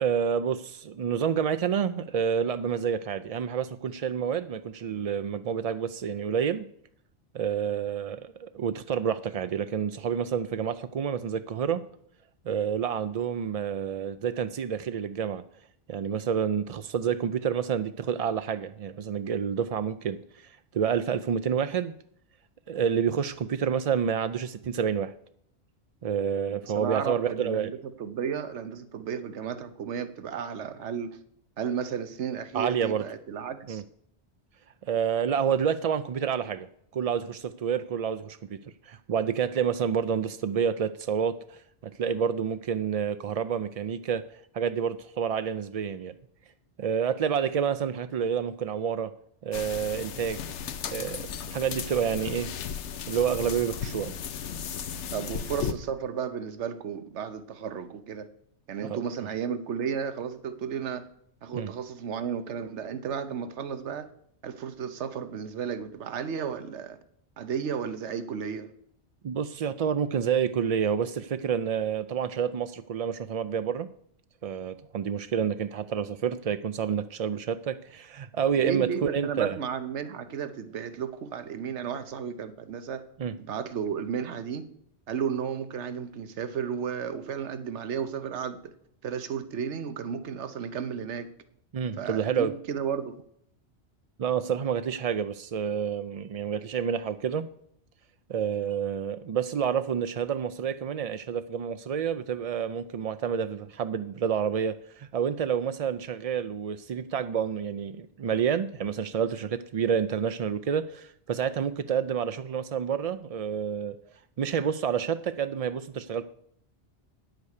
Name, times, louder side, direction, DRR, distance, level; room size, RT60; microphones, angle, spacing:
voice 1, 0.0-6.7 7.3-11.8 12.5-15.4 15.9-21.9 22.7-25.1 26.0-27.7 32.5-33.0 33.7-33.8 34.8-38.6 38.8-44.2 44.5-46.1 46.8-49.1 49.4-50.4 50.9-52.5 53.1-54.1 58.8-59.0 61.5-61.7 69.2-73.9 74.4-79.6 83.2-83.3 91.7-92.5 94.2-97.5 98.3-114.0 114.4-116.2, right 7 dB, 65° right, 11 dB, 0.3 m, -29 dB
voice 2, 26.6-31.2 31.6-33.8 55.1-58.3 58.7-61.1 61.4-64.1 64.4-67.0 67.4-68.7 78.6-83.0 83.4-84.7 85.1-88.7 89.0-91.3 92.0-93.2, right 7 dB, 85° right, 12 dB, 1.1 m, -33 dB
sound 1, 49.5-55.7, left 8 dB, 85° left, 1.0 m, -35 dB
9.5 x 8.1 x 6.5 m, 0.68 s
omnidirectional pair, 1.2 m